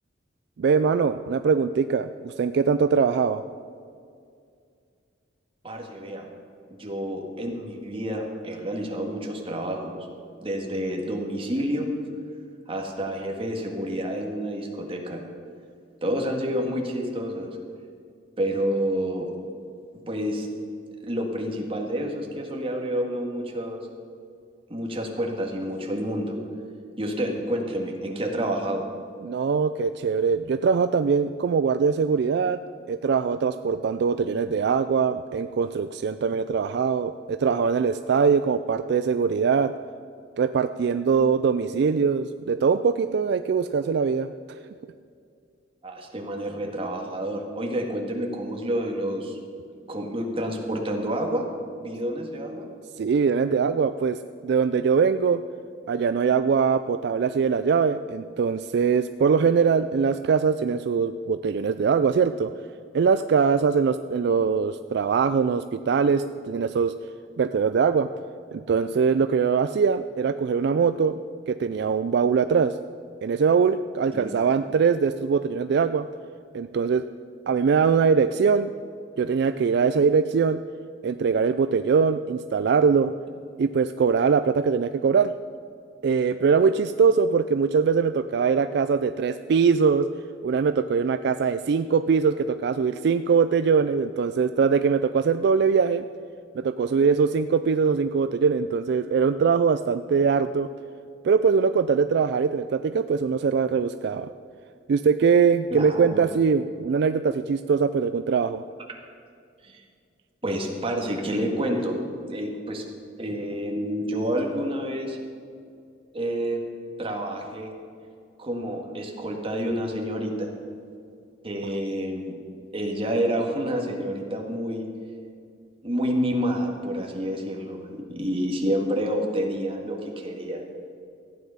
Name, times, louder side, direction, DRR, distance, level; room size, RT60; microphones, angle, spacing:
voice 1, 0.6-3.4 29.2-32.6 32.9-39.7 40.4-44.6 53.0-54.2 54.4-55.4 55.9-62.5 62.9-66.9 67.4-68.1 68.5-71.2 71.5-72.8 73.2-76.1 76.5-77.0 77.5-78.7 79.2-80.6 81.0-83.1 83.6-85.3 86.0-90.1 90.4-96.0 96.6-100.7 101.2-104.3 104.9-108.6, right 5 dB, 65° right, 11 dB, 0.3 m, -22 dB
voice 2, 5.6-6.3 6.8-10.0 10.4-11.9 12.7-15.2 16.0-17.5 18.4-19.3 20.1-20.5 21.1-23.9 24.7-26.4 27.0-28.8 45.8-49.4 49.9-51.5 51.7-52.7 74.1-74.3 105.7-106.2 109.6-109.8 110.4-112.8 113.2-115.2 116.1-116.6 117.0-117.7 118.4-120.5 121.4-122.3 122.7-124.9 125.8-130.6, equal, 30° right, 1 dB, 1.7 m, -29 dB
15.0 x 9.4 x 5.6 m, 2.3 s
head